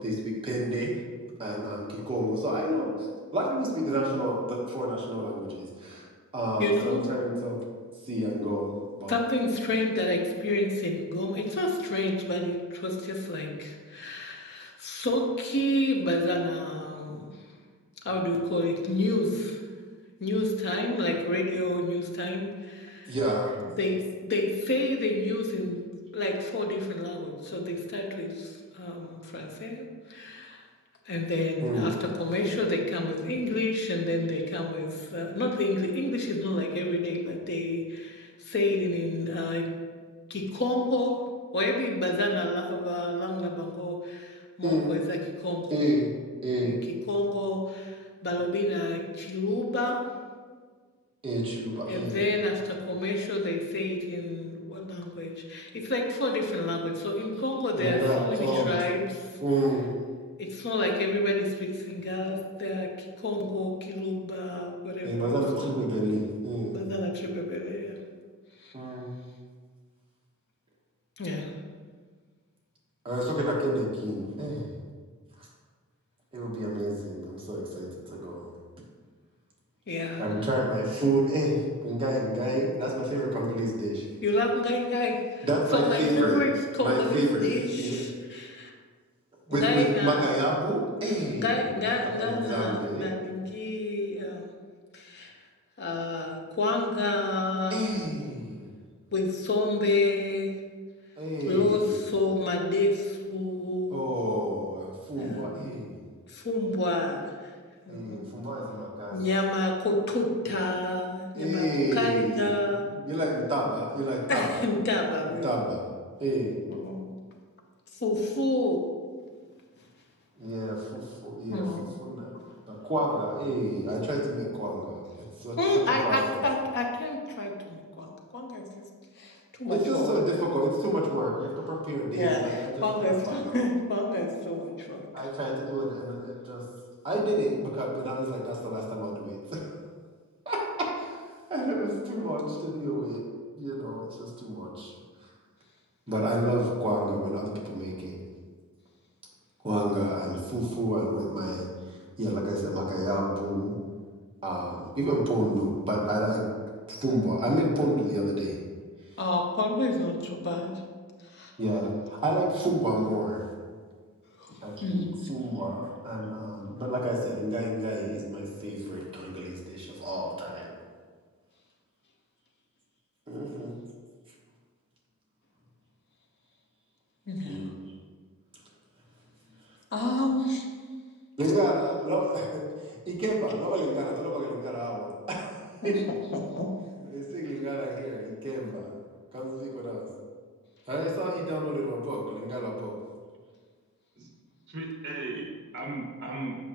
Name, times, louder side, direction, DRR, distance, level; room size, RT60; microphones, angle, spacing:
voice 1, 0.0-1.0 1.4-3.1 3.3-6.1 6.3-7.6 8.0-9.2 23.1-23.6 31.6-31.9 44.6-44.9 45.7-46.1 46.4-46.8 51.2-52.2 57.7-58.8 59.4-59.9 65.0-66.8 68.7-69.1 73.0-74.8 75.4-75.5 76.3-78.5 80.2-84.1 85.4-86.4 86.8-88.1 89.5-91.8 92.2-93.1 97.7-98.7 101.2-102.0 103.9-106.1 107.9-109.2 111.3-112.5 112.9-114.6 115.4-115.8 116.2-116.6 120.4-122.3 122.7-125.6 126.0-126.4 129.7-133.5 135.1-136.6 137.0-139.7 140.5-141.2 141.5-143.3 143.6-144.9 146.1-148.2 149.6-153.7 154.4-156.5 156.9-158.6 161.6-163.5 164.6-170.8 173.3-173.7 177.4-177.7 181.4-185.9 187.0-188.9 189.3-190.1 190.9-193.0, right 1 dB, 25° right, -3 dB, 1.1 m, -29 dB
voice 2, 6.6-7.1 9.1-17.3 18.0-19.6 20.2-23.1 23.8-25.8 26.1-30.6 31.1-39.7 40.3-41.2 41.5-45.8 46.6-46.7 47.1-50.0 51.9-59.3 60.4-62.9 63.2-65.7 66.7-68.0 68.6-68.7 71.2-71.5 79.9-80.3 84.2-88.7 89.5-90.2 91.0-94.5 94.9-95.3 95.8-97.8 98.2-98.3 99.1-100.5 101.5-104.0 105.2-105.8 106.3-107.5 107.9-108.2 109.1-112.9 114.3-115.5 116.7-117.1 117.9-118.8 121.5-121.9 125.6-128.8 129.2-130.0 132.1-135.1 159.2-160.7 161.3-161.5 164.4-165.2 177.3-177.7 179.9-180.7 185.8-186.7, left 2 dB, 50° left, 1 dB, 0.9 m, -29 dB
voice 3, 194.7-196.7, right 2 dB, 50° right, 0 dB, 1.2 m, -36 dB
7.6 x 5.7 x 2.9 m, 1.6 s
head